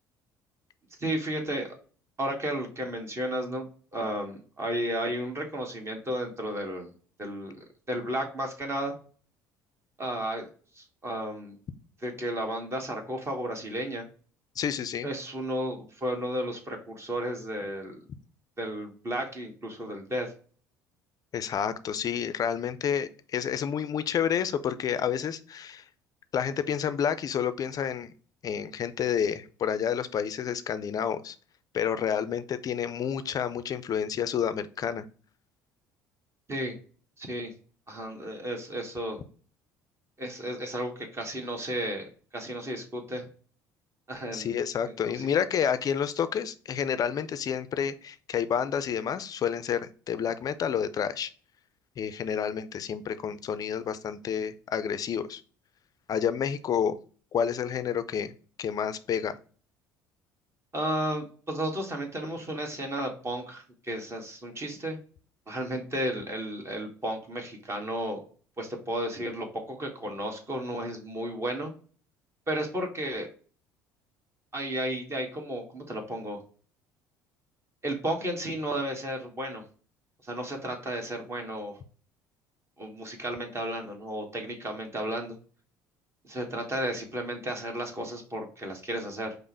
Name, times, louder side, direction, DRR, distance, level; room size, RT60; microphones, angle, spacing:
voice 1, 1.0-1.7 2.2-3.7 3.9-6.9 7.2-8.9 10.0-10.5 10.7-11.5 12.0-14.0 15.0-18.1 18.6-20.3 36.5-36.8 37.2-37.5 37.9-39.2 40.2-43.2 44.1-44.5 44.8-45.3 60.7-65.0 65.5-68.2 68.6-71.7 72.5-73.3 74.5-76.4 77.8-79.6 80.2-81.7 82.8-85.4 86.2-89.3, right 1 dB, 30° right, 2 dB, 1.3 m, -33 dB
voice 2, 14.6-15.1 21.3-25.8 26.3-28.1 28.4-31.3 31.7-35.0 44.3-49.8 50.1-51.3 52.0-55.4 56.1-57.0 57.3-58.3 58.6-59.4, left 8 dB, 40° left, 13 dB, 0.5 m, -29 dB
5.3 x 2.1 x 4.5 m, 0.40 s
hypercardioid pair, 60°, 9 cm